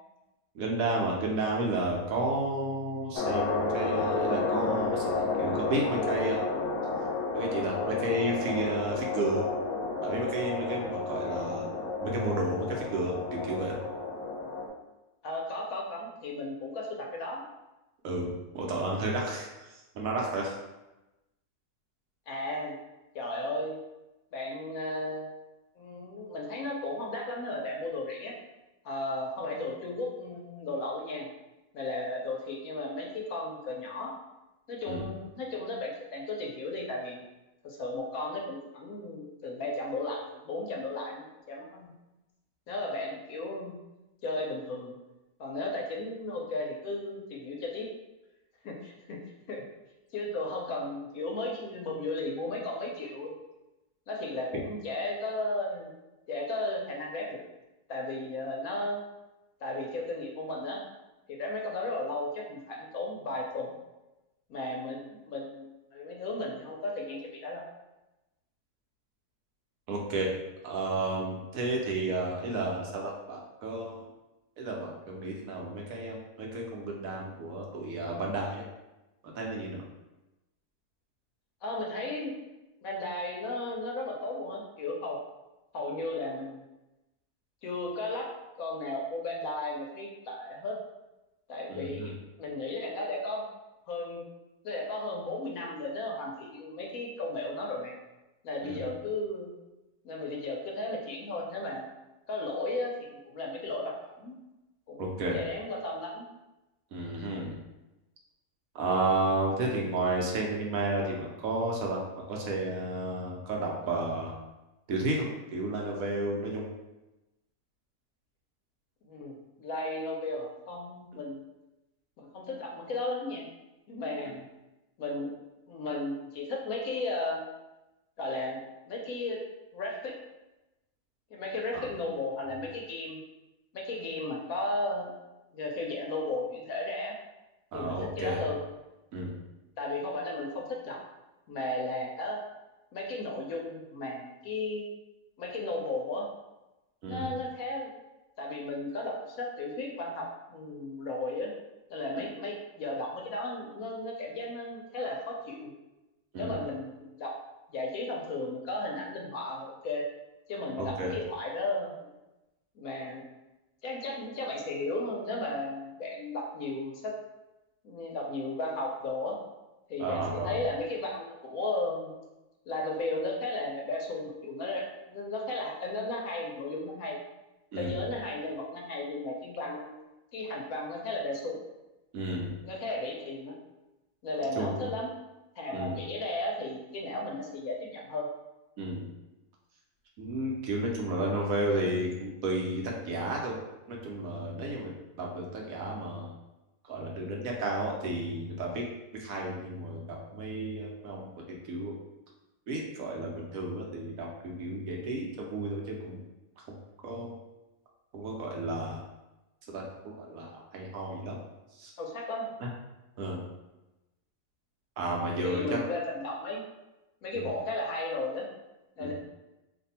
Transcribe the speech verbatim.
Kênh đa mà, kênh đa mới là có xây cái là có kiểu có biết mấy cái mấy cái gì là mấy cái figure figure à, mấy cái mấy cái gọi là mấy cái model mấy cái figure kiểu kiểu vậy. Ờ, có có có thì mình cũng có sưu tập cái đó. Ừ, bộ tàu ăn hơi đắt, nó đắt phải. À, trời ơi, bạn à, ừm, mình thấy nó cũng không đắt lắm nếu mà bạn mua đồ rẻ. Ờ, không phải đồ Trung Quốc, ừm, đồ lậu nha, mà là đồ thiệt, nhưng mà mấy cái con cỡ nhỏ. nói Ừ. chung nói chung nếu bạn thích bạn cứ tìm hiểu đi, tại vì thực sự một con nó cũng khoảng từ ba trăm đổ lại, bốn trăm đổ lại, nó cũng chả mắc lắm đâu, nếu mà bạn kiểu chơi bình thường. Còn nếu tài chính ok thì cứ tìm hiểu cho tiếp. Chứ còn không cần kiểu mới bùng vô liền mua mấy con mấy triệu, nó thiệt là cũng chả có chả có khả năng rep được. Tại vì ờ, nó tại vì theo kinh nghiệm của mình á, thì rep mấy con đó rất là lâu, chắc cũng phải tốn vài tuần, mà mình mình mấy đứa mình thì không có thời gian cho việc đó đâu. Ok. Ờ, thế thì ờ, ý là sao đó bạn có ý là bạn có nghĩ thế nào về mấy cái mấy cái con Gundam của tụi uh, Bandai á, bạn thấy nó như nào? ờ mình thấy Bandai nó nó rất là tốt luôn á, kiểu hầu hầu như là mình chưa có lắp con nào của Bandai mà thấy tệ hết. Tại Ừ, vì ừ. mình nghĩ là nó đã có hơn nó đã có hơn bốn mươi năm để nó hoàn thiện mấy cái công nghệ của nó rồi mà. Nên bây Ừ. giờ cứ nên mà bây giờ cứ thế mà chuyển thôi, nếu mà có lỗi á, thì cũng là mấy cái lỗi vặt vãnh, cũng Ok. chả đáng quan tâm lắm. Ừ, ừ. Ờ, thế thì ngoài xem anime ra thì bạn có sao ta bạn có xem ờ, có đọc ờ, tiểu thuyết không, kiểu light novel nói chung? Ừ. Light novel hả? Không, mình mình không thích đọc mấy cái đó lắm nha, nhưng mà mình mình chỉ thích mấy cái ờ, gọi là mấy cái graphic mấy cái À, graphic novel, hoặc là mấy cái game mấy cái game mà có nhờ theo dạng novel chuyển thể ra á, thì à, mình thích ok. cái đó hơn. Ừ. Tại vì không phải là mình không thích đọc, mà là á, mấy cái nội dung mà cái mấy cái novel á, nó Ừ. nó khá. Tại vì mình có đọc sách tiểu thuyết văn học ừm, rồi á, nên là mấy mấy giờ đọc mấy cái đó nó nó cảm giác nó khá là khó chịu. Nếu mà Ừ. mình đọc giải trí thông thường mà có hình ảnh minh họa thì ok, chứ mình mà đọc mấy Ok. cái thoại đó mà chắc chắc chắc bạn sẽ hiểu hơn nếu mà bạn đọc nhiều sách, đọc nhiều văn học đồ á, thì bạn sẽ thấy À, là mấy cái văn của um, light novel nó khá là bao xung, mặc dù nó nó, nó khá là nó nó hay, nội dung nó hay, thế ừ. giới nó hay, nhân vật nó hay, nhưng mà cái văn cái hành văn nó khá là bao xung, Ừ. nó khá là bể chìm á, nên là mình không thích Chung. lắm. Thà mà Ừ. vẽ ra á, thì cái não mình nó sẽ dễ tiếp nhận hơn. Ừ. Ừ, kiểu nói chung là light novel thì cũng tùy tác giả thôi. Nói chung là nếu như mà đọc được tác giả mà gọi là được đánh giá cao á, thì người ta viết viết hay, nhưng mà gặp mấy mấy ông mà theo kiểu viết gọi là bình thường á, thì đọc kiểu kiểu giải trí cho vui thôi, chứ cũng không có không có gọi là sao ta không có gọi là hay ho gì lắm. Sâu sắc lắm. À, ừ. À mà Trừ giờ khi chắc. mình ra mình đọc mấy mấy cái ừ, bộ khá là hay rồi á. Nên ừ.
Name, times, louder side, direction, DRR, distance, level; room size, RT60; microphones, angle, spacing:
voice 1, 0.5-6.5 7.0-7.1 7.3-9.4 10.0-11.7 12.0-13.8 18.0-18.3 18.5-20.6 34.9-35.1 69.9-70.3 70.6-74.1 74.6-78.6 79.2-79.8 91.7-92.1 98.6-98.9 105.0-105.4 106.9-107.6 108.7-114.3 114.9-116.7 124.2-124.3 131.7-131.9 137.7-138.4 139.1-139.3 147.0-147.3 152.1-152.2 156.3-156.5 160.8-161.1 170.0-170.6 177.7-178.0 182.1-182.5 184.5-184.9 185.7-186.0 188.8-189.1 190.2-193.6 193.9-194.9 195.2-196.3 196.8-198.8 199.2-201.3 201.6-201.9 202.7-206.2 206.6-206.8 207.0-207.4 208.1-209.0 209.7-211.4 211.7-211.9 212.6-212.7 213.2-213.4 215.0-215.8 217.3-217.5 219.0-219.1, right 2 dB, 70° right, -1 dB, 1.0 m, -32 dB
sound 1, 3.2-14.7, left 3 dB, 90° left, 1.2 m, -31 dB
voice 2, 15.2-17.4 22.3-22.7 23.1-23.8 24.3-25.3 25.8-28.3 28.8-31.3 31.7-34.1 34.7-37.2 37.6-41.9 42.7-43.8 44.2-44.9 45.4-47.9 48.6-49.2 49.5-49.6 50.1-53.3 54.1-55.9 56.3-57.4 57.9-59.0 59.6-60.8 61.3-63.7 64.5-67.6 81.6-82.3 82.8-85.2 85.7-86.6 87.6-88.3 88.6-90.8 91.5-93.4 93.9-94.2 94.6-97.9 98.4-99.5 100.0-101.9 102.3-104.4 104.9-106.3 119.1-121.4 122.2-123.5 123.9-124.4 125.0-125.3 125.7-127.4 128.2-128.6 128.9-129.4 129.7-130.2 131.3-133.2 133.7-135.1 135.5-137.1 137.7-138.6 139.8-141.0 141.5-142.4 142.9-144.9 145.4-146.3 147.1-147.9 148.4-151.5 151.9-155.7 156.4-157.3 157.7-160.0 160.5-162.0 162.8-163.2 163.8-167.1 167.8-169.4 169.9-172.1 172.7-177.2 177.8-179.9 180.3-181.6 182.6-183.6 184.2-185.1 185.6-188.3 212.0-212.5 215.4-216.6 217.2-218.4 219.0-219.1, left 2 dB, 70° left, 0 dB, 1.0 m, -35 dB
2.6 x 2.6 x 4.1 m, 1.0 s
omnidirectional pair, 1.7 m